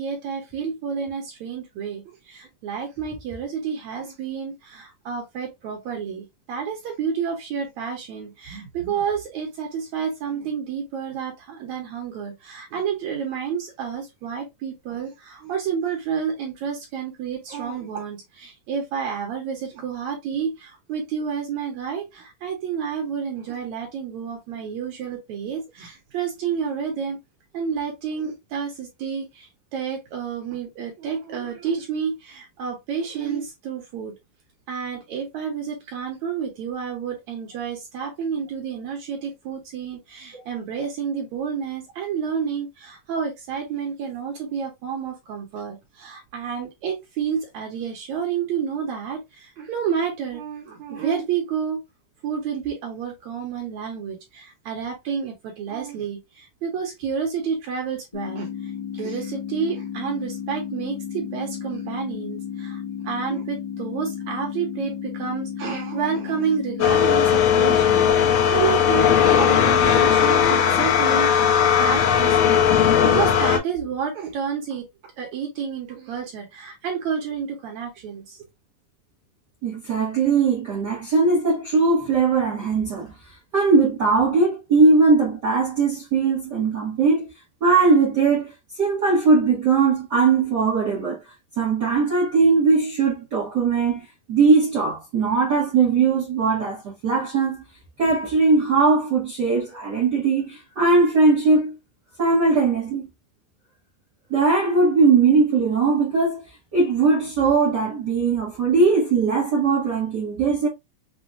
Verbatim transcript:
Yet I feel full in a strange way, like my curiosity has been uh, fed properly. That is the beauty of shared passion, because it satisfies something deeper that, than hunger, and it reminds us why people or simple tr- interest can create strong bonds. If I ever visit Guwahati with you as my guide, I think I would enjoy letting go of my usual pace, trusting your rhythm, and letting the city take uh, me uh, take uh, teach me uh, patience through food. And if I visit Kanpur with you, I would enjoy stepping into the energetic food scene, embracing the boldness, and learning how excitement can also be a form of comfort. And it feels uh, reassuring to know that no matter where we go, food will be our common language, adapting effortlessly, because curiosity travels well. Curiosity and respect makes the best companions, and with those, every plate becomes welcoming regardless of because that is what turns eat, uh, eating into culture and culture into connections. Exactly, connection is the true flavor enhancer, and without it, even the best dish feels incomplete. While with it, simple food becomes unforgettable. Sometimes I think we should document these talks not as reviews but as reflections, capturing how food shapes identity and friendship simultaneously. That would be meaningful, you know, because it would show that being a foodie is less about ranking dishes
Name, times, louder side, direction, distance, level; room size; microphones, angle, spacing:
voice 1, 0.0-27.2 27.5-34.1 34.7-51.8 52.2-78.4, right 7 dB, 70° right, 2.0 m, -30 dB
sound 1, 58.1-68.1, left 8 dB, 65° left, 0.3 m, -33 dB
sound 2, 66.8-73.6, left 8 dB, 85° left, 2.6 m, -18 dB
voice 2, 79.6-83.1 83.5-87.3 87.6-91.2 91.6-97.6 98.0-101.7 102.2-103.1 104.3-106.4 106.7-110.7, right 4 dB, 90° right, 0.9 m, -20 dB
6.1 x 2.2 x 2.5 m
omnidirectional pair, 3.9 m